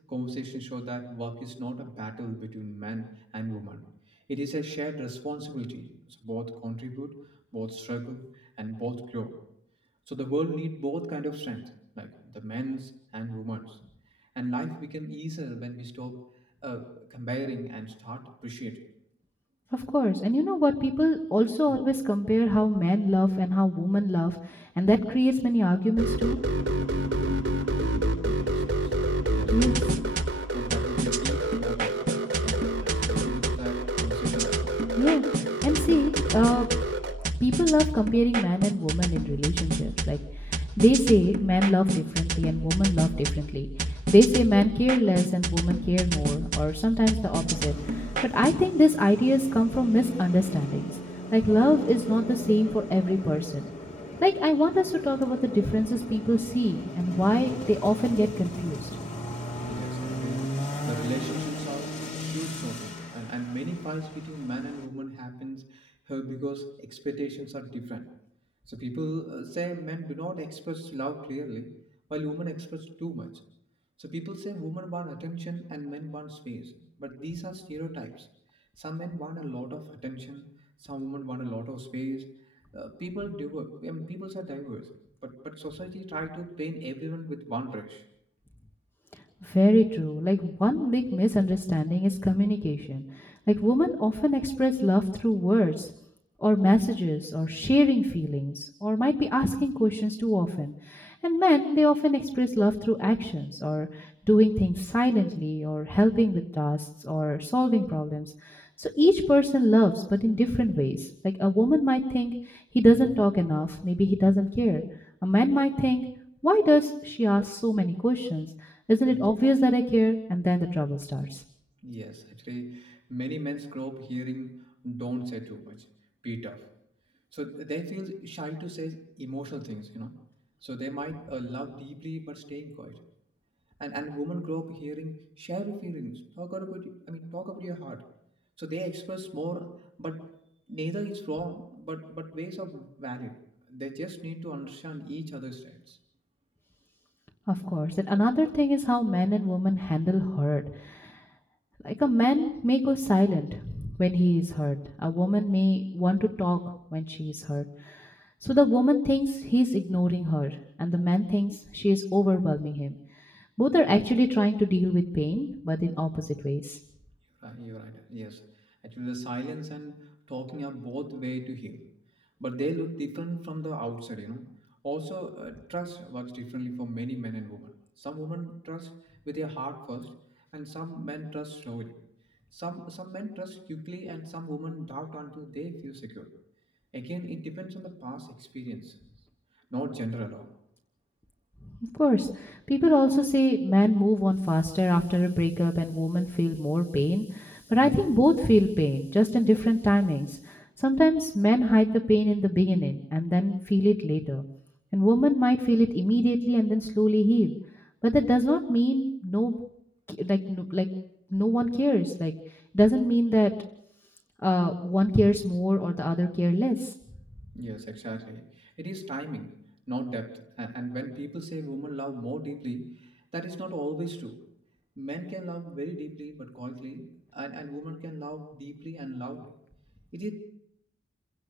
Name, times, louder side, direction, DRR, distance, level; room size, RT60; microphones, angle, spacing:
voice 1, 0.1-3.8 4.1-7.1 7.5-9.3 10.1-13.8 14.4-16.2 16.6-18.8 28.2-29.0 29.4-30.0 30.5-34.7 59.6-68.1 68.7-71.7 72.1-73.3 74.0-76.7 77.0-78.3 78.8-80.5 80.8-82.3 82.7-84.9 85.2-88.0 119.1-119.2 121.8-125.9 126.2-126.7 127.3-130.1 130.6-132.9 133.8-138.1 138.6-140.2 140.7-143.3 143.7-146.0 163.8-164.0 167.4-168.4 168.8-171.9 172.4-174.5 174.8-177.7 178.0-178.9 179.3-180.1 180.4-182.0 182.5-186.3 186.9-189.0 189.7-190.5 197.7-198.0 217.5-224.4 225.0-229.5 230.1-230.3, right 1 dB, 30° right, 0 dB, 3.5 m, -36 dB
voice 2, 19.7-26.4 29.5-29.7 35.0-36.7 37.4-51.0 51.3-53.7 54.2-58.9 89.4-95.9 96.4-114.8 115.2-116.0 116.4-121.4 147.5-151.1 151.8-154.8 155.0-156.6 156.9-158.1 158.4-163.0 163.6-166.8 192.0-204.4 204.9-207.6 208.0-209.5 210.1-210.9 211.3-212.3 212.7-213.5 214.4-216.9, equal, 10° left, 5 dB, 1.2 m, -24 dB
sound 1, 26.0-37.1, right 1 dB, 70° right, 3.5 m, -28 dB
sound 2, 29.5-48.6, right 2 dB, 45° right, 1.4 m, -30 dB
sound 3, 47.5-64.9, equal, 40° left, 2.7 m, -36 dB
28.0 x 16.5 x 6.7 m, 0.72 s
head